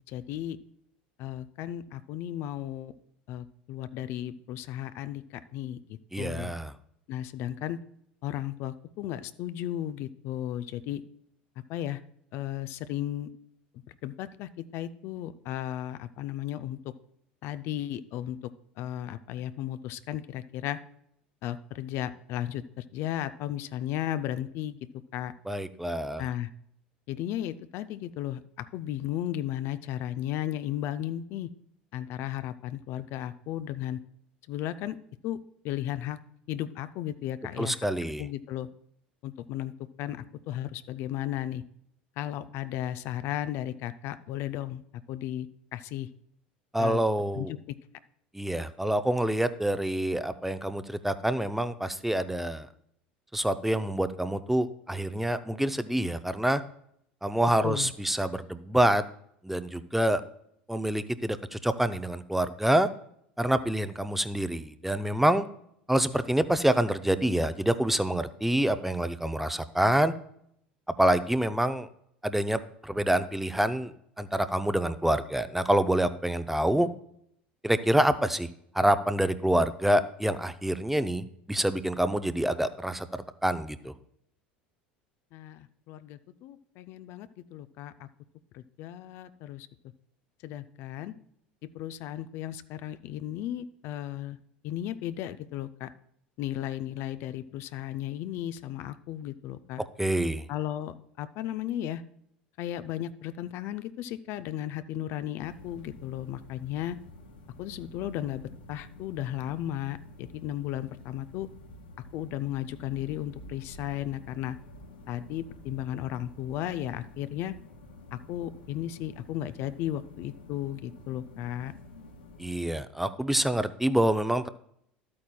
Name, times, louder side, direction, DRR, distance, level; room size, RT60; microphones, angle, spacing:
voice 1, 0.1-0.6 1.2-2.9 3.3-6.5 7.1-7.8 8.2-11.0 11.7-12.0 12.3-13.3 13.9-16.9 17.4-18.4 18.8-20.8 21.4-24.8 25.1-25.3 26.2-26.5 27.1-31.5 31.9-34.0 34.5-35.0 35.2-35.4 35.6-36.2 36.5-37.8 38.2-38.7 39.2-39.7 40.0-41.6 42.2-45.5 45.7-46.1 46.8-47.0 47.3-47.8 57.6-57.9 85.3-88.1 88.5-89.7 90.4-91.1 91.7-94.4 94.6-95.9 96.4-99.8 100.5-102.0 102.6-107.0 107.6-111.5 112.1-114.6 115.1-117.6 118.1-121.7, left 12 dB, 50° left, 13 dB, 0.5 m, -35 dB
voice 2, 6.1-6.7 25.5-26.3 37.6-38.3 46.7-47.5 48.3-52.7 53.3-56.6 57.2-59.0 59.4-60.2 60.7-62.9 63.4-65.4 65.9-70.1 71.0-71.9 72.2-76.9 77.6-78.5 78.7-83.1 83.4-83.9 100.0-100.4 122.4-124.5, right 1 dB, 5° right, 12 dB, 0.5 m, -26 dB
sound 1, 105.4-122.6, left 2 dB, 80° left, 2.1 m, -49 dB
12.5 x 8.5 x 2.3 m, 0.71 s
figure-of-eight pair, 75°, 5 cm